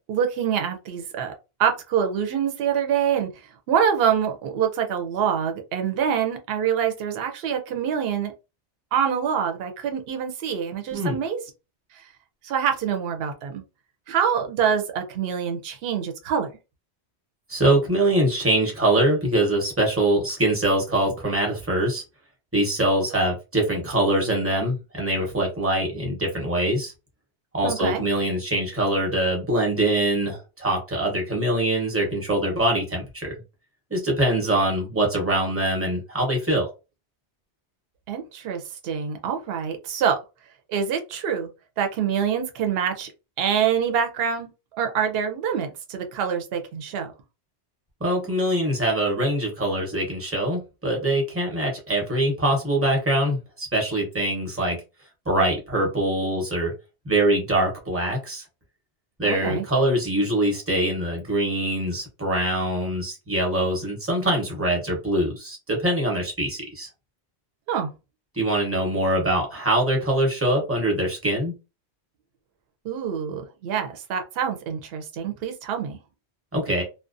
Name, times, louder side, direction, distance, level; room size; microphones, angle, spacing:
voice 1, 0.1-1.3 1.6-3.3 3.7-8.3 8.9-11.4 11.9-12.1 12.4-13.6 14.1-16.5 27.6-28.0 38.1-40.2 40.7-41.5 41.8-43.1 43.4-44.5 44.8-47.1 59.2-59.6 67.7-67.9 72.8-76.0, right 8 dB, 65° right, 0.8 m, -25 dB
voice 2, 17.5-22.0 22.5-26.9 27.5-33.3 33.9-36.7 48.0-54.8 55.3-56.7 57.0-58.4 59.2-66.9 68.4-71.5 76.5-76.8, right 1 dB, 15° right, 0.8 m, -23 dB
2.4 x 2.1 x 2.5 m
omnidirectional pair, 1.1 m